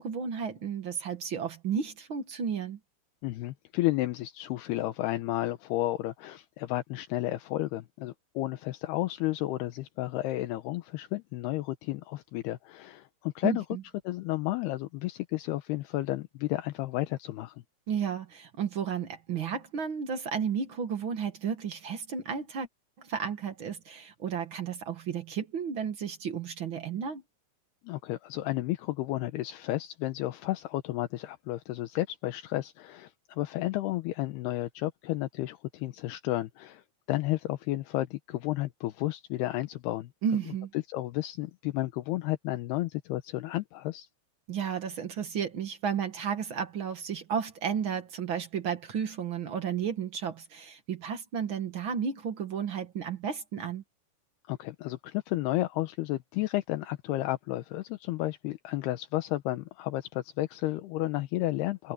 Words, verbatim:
Gewohnheiten, weshalb sie oft nicht funktionieren? Mhm. Viele nehmen sich zu viel auf einmal vor oder erwarten schnelle Erfolge. Also ohne feste Auslöser oder sichtbare Erinnerung verschwinden neue Routinen oft wieder. Und kleine Mhm. Rückschritte sind normal. Also wichtig ist ja auf jeden Fall dann wieder einfach weiterzumachen. Ja, und woran äh, merkt man, dass eine Mikrogewohnheit wirklich fest im Alltag verankert ist? Oder kann das auch wieder kippen, wenn sich die Umstände ändern? Okay, also eine Mikrogewohnheit ist fest, wenn sie auch fast automatisch abläuft, also selbst bei Stress. Aber Veränderungen wie ein neuer Job können natürlich Routinen zerstören. Dann hilft auf jeden Fall, die Gewohnheit bewusst wieder einzubauen. Äh, Und du Mhm. willst auch wissen, wie man Gewohnheiten an neuen Situationen anpasst? Ja, das interessiert mich, weil mein Tagesablauf sich oft ändert, zum Beispiel bei Prüfungen oder Nebenjobs. Wie passt man denn da Mikrogewohnheiten am besten an? Okay, also knüpfe neue Auslöser direkt an aktuelle Abläufe, also zum Beispiel ein Glas Wasser beim Arbeitsplatzwechsel oder nach jeder Lernpause.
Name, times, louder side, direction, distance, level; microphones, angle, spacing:
voice 1, 0.0-2.8 13.4-13.8 17.9-22.7 23.0-27.2 40.2-40.7 44.5-53.8, right 7 dB, 70° right, 1.1 m, -33 dB
voice 2, 3.2-13.6 14.0-17.6 27.8-36.8 37.1-40.1 40.9-44.1 54.5-61.9, left 16 dB, 80° left, 2.9 m, -32 dB
omnidirectional pair, 4.7 m